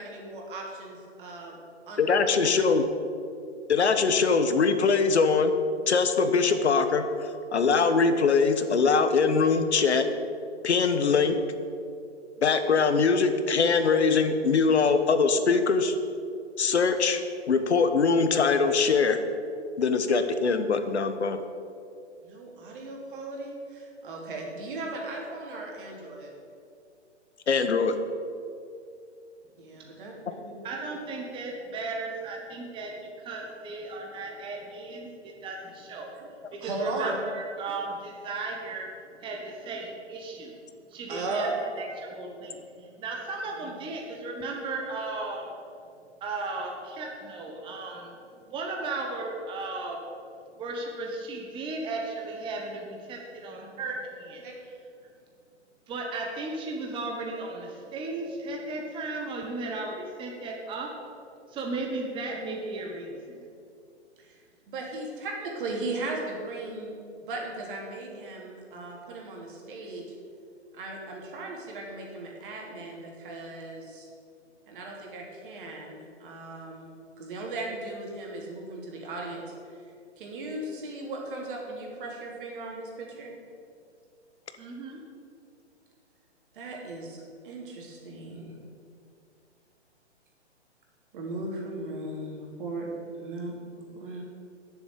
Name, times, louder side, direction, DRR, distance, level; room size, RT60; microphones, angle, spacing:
voice 1, 0.0-1.6 1.9-2.3 11.2-11.3 22.2-26.3 29.6-30.6 36.6-37.1 41.1-41.9 54.4-54.5 64.2-64.4 64.7-66.9 67.2-70.0 70.7-74.1 74.7-76.8 77.2-79.8 80.2-83.3 86.5-88.6 91.1-92.9 93.2-94.2, right 2 dB, 45° right, -1 dB, 3.2 m, -37 dB
voice 2, 2.0-2.8 3.7-5.6 5.9-10.1 10.6-11.4 12.4-16.0 16.6-17.2 17.5-19.2 19.8-21.4 27.5-27.9, left 5 dB, 70° left, 9 dB, 1.3 m, -22 dB
voice 3, 30.6-38.9 39.2-40.5 40.9-41.5 41.8-45.5 46.2-48.2 48.5-50.0 50.6-54.4 55.9-60.9 61.5-63.5 84.6-85.0, right 3 dB, 15° right, 0 dB, 1.2 m, -35 dB
10.5 x 7.2 x 8.4 m, 2.4 s
figure-of-eight pair, 125°, 35 cm